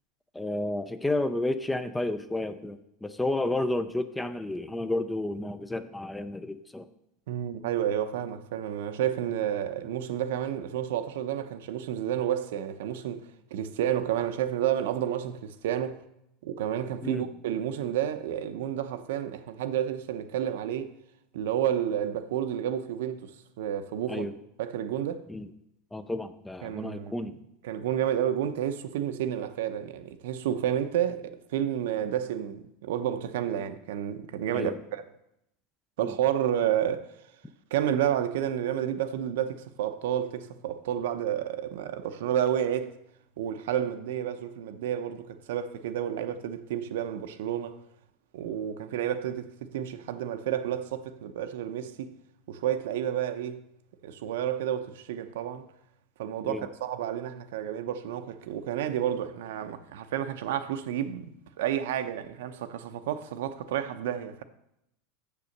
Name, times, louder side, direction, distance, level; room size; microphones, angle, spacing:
voice 1, 0.3-6.8 17.0-17.2 24.1-24.3 25.3-25.5 25.9-27.3 34.5-34.7 36.0-36.1 56.4-56.6, left 2 dB, 5° left, 0.3 m, -31 dB
voice 2, 7.3-16.0 16.4-20.9 21.3-24.3 24.6-25.2 26.6-27.3 27.6-35.0 36.0-37.1 37.7-42.9 43.4-47.8 48.3-52.1 52.5-53.6 54.0-55.7 56.2-61.3 61.6-64.4, right 10 dB, 75° right, 0.7 m, -30 dB
7.4 x 6.9 x 6.5 m
supercardioid pair, 175°, 0 cm